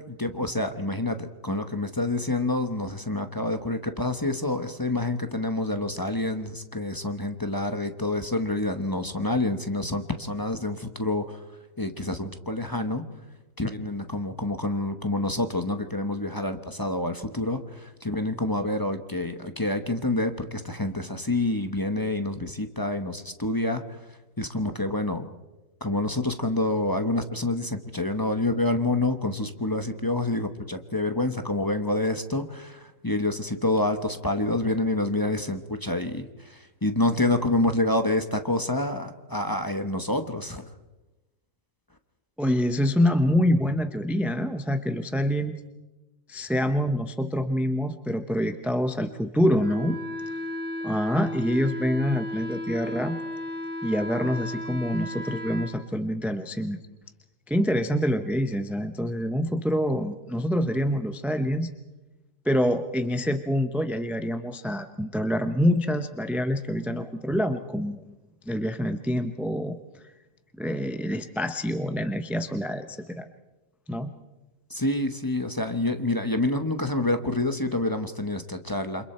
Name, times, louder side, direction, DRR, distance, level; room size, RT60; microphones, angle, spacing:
voice 1, 0.0-11.4 11.8-13.0 13.6-24.0 24.4-25.3 25.8-40.7 74.7-79.0, left 2 dB, 15° left, 7 dB, 1.0 m, -27 dB
voice 2, 42.4-45.5 46.3-50.0 50.8-53.2 53.8-56.8 57.5-61.7 62.4-68.1 68.4-69.8 70.6-73.3 73.9-74.1, equal, ahead, 7 dB, 0.6 m, -26 dB
Wind instrument woodwind instrument, 49.6-55.7, left 1 dB, 35° left, 2.9 m, -34 dB
28.5 x 26.5 x 4.4 m, 1.1 s
omnidirectional pair, 1.6 m